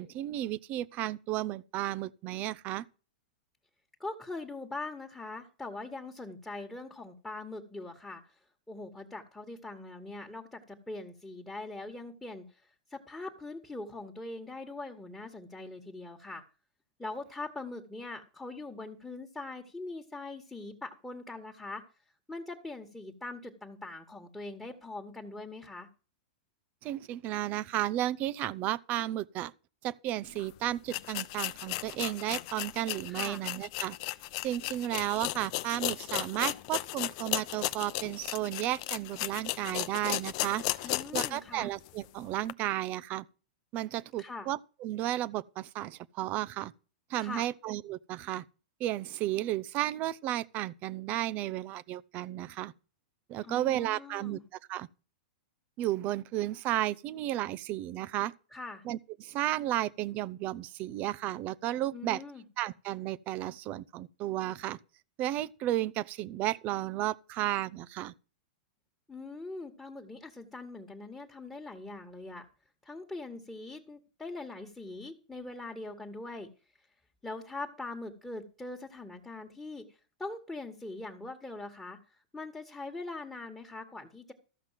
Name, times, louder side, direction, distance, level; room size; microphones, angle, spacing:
voice 1, 0.0-2.8 26.8-29.5 29.8-34.0 34.4-43.2 43.7-46.7 47.1-48.4 48.8-52.7 53.3-54.4 54.7-54.9 55.8-58.3 58.8-62.2 62.6-64.8 65.2-68.1, right 14 dB, 40° right, 0.7 m, -33 dB
voice 2, 4.0-8.2 8.7-12.6 12.9-16.4 17.0-21.8 22.3-25.9 33.1-33.4 40.8-41.7 44.2-44.5 47.2-47.5 53.4-54.4 58.5-58.8 61.9-62.4 69.1-72.5 72.8-76.5 77.2-82.0 82.3-84.3, left 2 dB, 5° left, 1.8 m, -42 dB
sound 1, 30.4-30.5 30.9-41.5 41.9-42.0 42.5-42.6, left 18 dB, 50° left, 0.7 m, -35 dB
14.0 x 6.0 x 7.6 m
hypercardioid pair, 125°, 4 cm